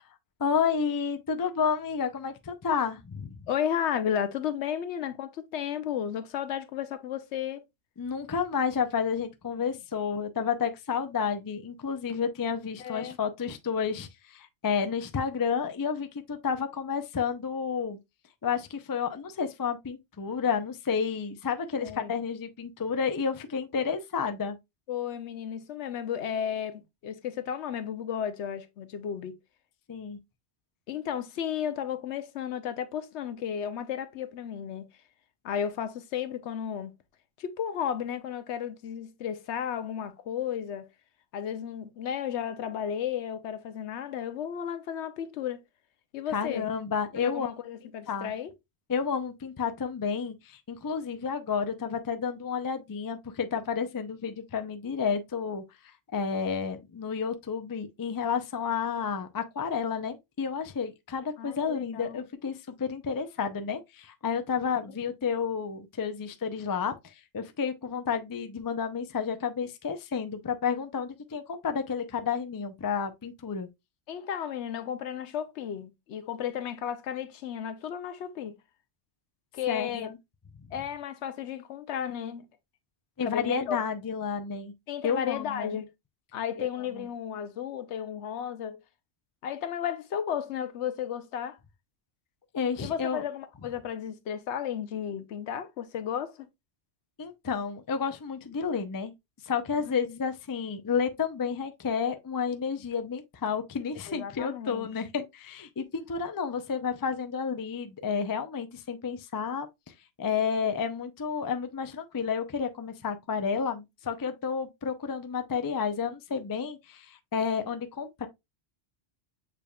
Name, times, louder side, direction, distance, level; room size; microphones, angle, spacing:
voice 1, 0.4-3.4 8.0-18.0 18.4-24.6 29.9-30.2 46.3-47.5 48.1-48.3 48.9-55.6 56.1-73.7 79.7-80.2 83.2-84.7 85.0-85.8 86.6-86.7 87.0-87.1 92.5-93.2 97.2-99.1 99.4-109.7 110.2-118.3, left 6 dB, 35° left, 0.3 m, -31 dB
voice 2, 3.5-7.6 12.8-13.2 21.8-22.1 24.9-29.4 30.9-34.9 35.4-36.9 37.4-40.9 41.3-45.6 46.1-46.7 47.2-48.5 61.4-62.2 74.1-78.6 79.5-80.1 80.7-82.5 83.3-83.8 84.9-85.8 86.3-88.8 89.4-91.6 92.8-96.5 99.8-99.9 104.1-104.9, left 9 dB, 80° left, 0.9 m, -33 dB
6.6 x 3.4 x 2.3 m
omnidirectional pair, 1.1 m